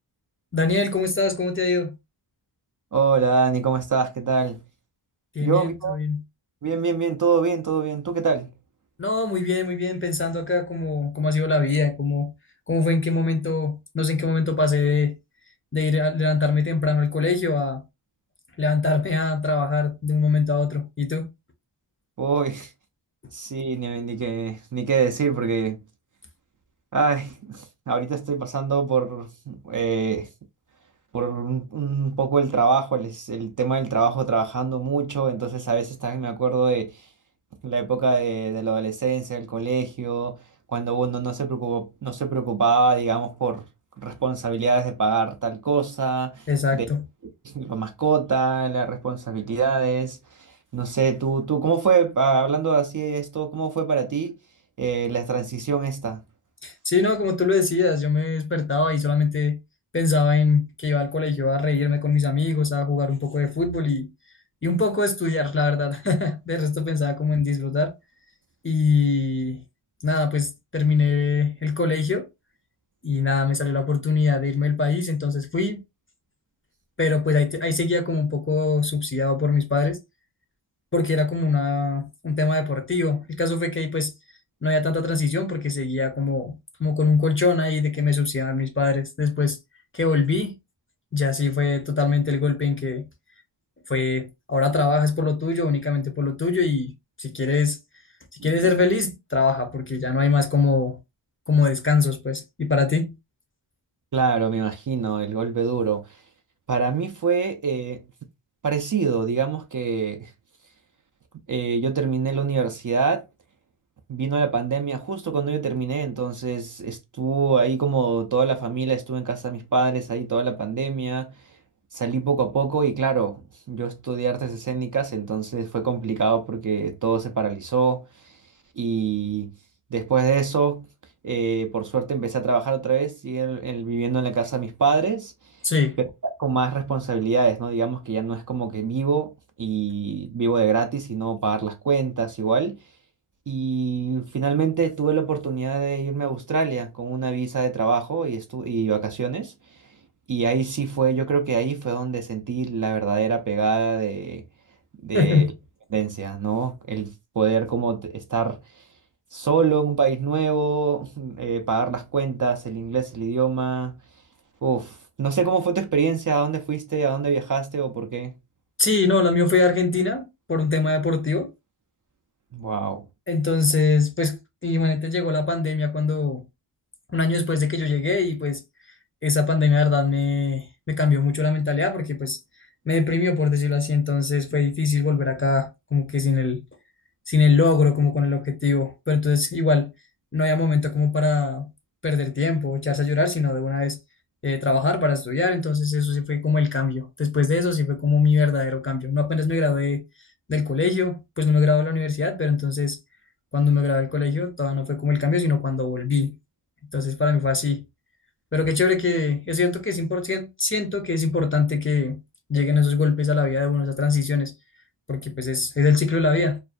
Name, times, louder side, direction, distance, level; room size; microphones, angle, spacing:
voice 1, 0.5-1.9 5.3-6.2 9.0-12.3 12.7-15.2 15.7-17.8 18.6-21.3 46.5-47.0 56.6-59.6 59.9-64.1 64.6-67.9 68.6-69.6 70.0-72.3 73.0-75.8 77.0-80.0 80.9-84.1 84.6-89.6 89.9-90.6 91.1-93.0 93.9-96.9 97.2-97.8 98.4-101.0 101.5-103.2 135.6-136.0 155.1-155.5 168.8-170.2 170.5-171.5 173.3-176.4 177.1-178.6 179.2-182.4 182.9-186.6 187.3-189.9 190.3-191.7 192.0-194.0 194.4-200.0 200.5-203.0 203.5-206.3 206.9-207.8 208.5-212.2 212.5-214.5 215.1-216.6, left 4 dB, 25° left, 0.6 m, -22 dB
voice 2, 2.9-4.6 5.4-6.0 6.6-8.5 22.2-22.7 23.3-25.8 26.9-30.3 31.1-36.9 37.6-40.4 40.7-43.6 44.0-46.4 46.7-46.9 47.4-50.2 50.7-54.3 54.8-56.2 98.4-98.5 104.1-106.0 106.7-108.0 108.6-110.3 111.5-113.2 114.1-121.3 121.9-123.4 123.7-128.0 128.8-129.5 129.9-130.9 131.2-135.3 136.2-139.3 139.6-142.8 143.5-149.5 150.3-154.4 155.0-155.5 155.9-158.6 159.3-164.0 164.6-168.3 172.5-173.0, right 5 dB, 45° right, 0.4 m, -24 dB
2.4 x 2.1 x 2.4 m
wide cardioid pair, 55°, 48 cm